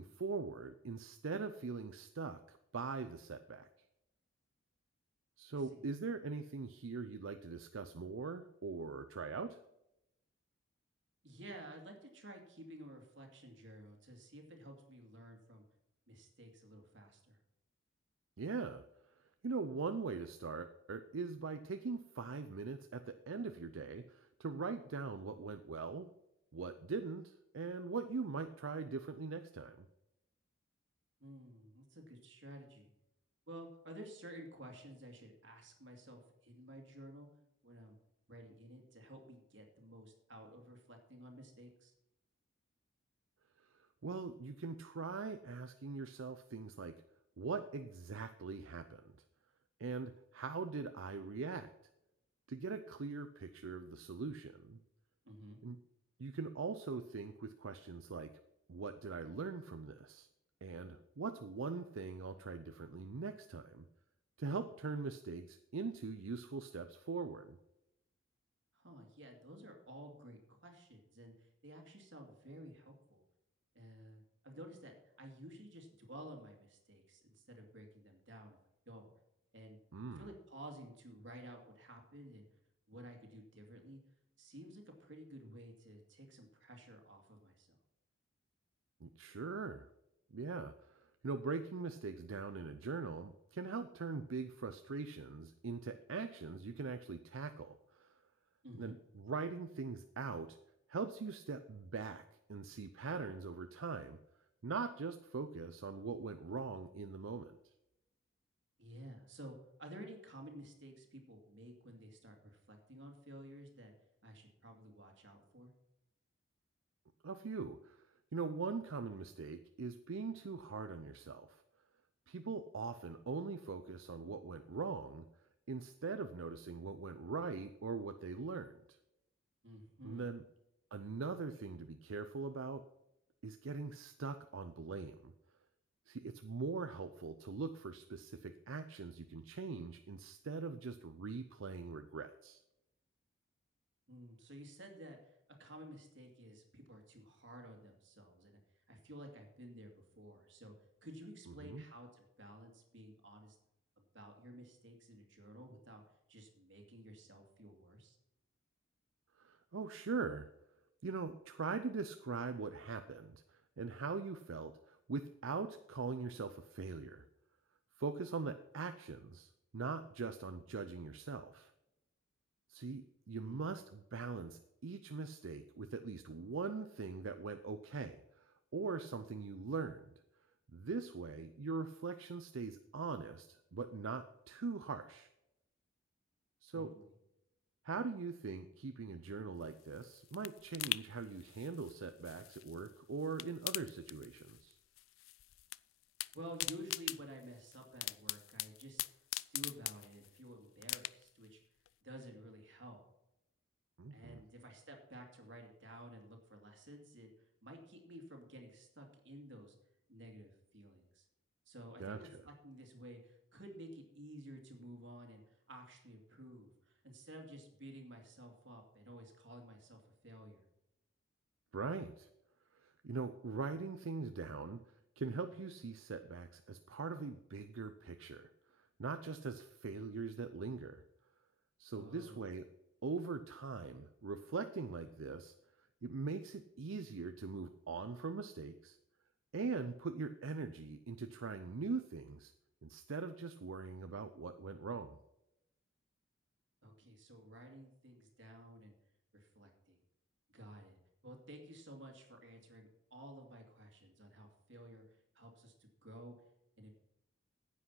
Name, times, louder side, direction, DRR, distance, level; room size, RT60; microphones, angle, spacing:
voice 1, 0.0-3.7 5.4-9.6 18.4-18.8 19.4-26.1 26.5-29.9 44.0-46.9 47.4-49.1 49.8-51.7 52.5-54.8 55.6-55.8 56.2-58.3 58.7-60.3 60.6-63.8 64.4-67.6 79.9-80.2 89.0-89.9 90.3-98.1 98.8-100.6 100.9-102.2 102.5-104.2 104.6-107.6 117.2-118.0 118.3-121.6 122.3-125.2 125.7-129.0 130.0-130.4 130.9-132.8 133.4-135.3 136.1-142.6 151.6-151.8 159.4-160.5 161.0-167.2 168.0-171.7 172.7-180.1 180.7-185.3 186.6-186.9 187.8-194.8 204.0-204.4 212.0-212.2 221.7-222.3 222.8-224.8 225.2-228.5 228.8-231.0 231.8-232.6 233.0-235.5 236.0-239.0 239.5-242.5 242.8-245.2, right 4 dB, 90° right, 9 dB, 0.6 m, -42 dB
voice 2, 11.2-15.6 16.1-17.4 31.2-32.9 33.5-37.3 37.6-38.0 38.3-41.9 55.2-55.6 68.7-73.2 73.7-78.6 78.9-79.1 79.5-79.8 80.1-82.5 82.9-84.0 84.4-87.8 98.6-98.9 108.8-113.9 114.2-115.7 129.6-130.3 144.1-148.6 148.9-150.7 151.0-153.6 154.0-156.0 156.3-158.2 173.4-173.7 186.7-187.1 196.3-199.1 199.3-201.6 202.0-203.0 204.1-207.3 207.6-209.7 210.1-211.3 211.7-220.6 231.9-232.5 246.8-248.9 249.3-250.0 250.5-256.3 256.8-256.9, right 1 dB, 70° right, 4 dB, 2.3 m, -53 dB
sound 1, 189.6-192.9 193.2-194.7 195.0-195.8 196.0-200.4 200.8-201.5 201.9-202.0, left 17 dB, 85° left, 0.3 m, -42 dB
9.8 x 8.4 x 5.7 m, 0.85 s
head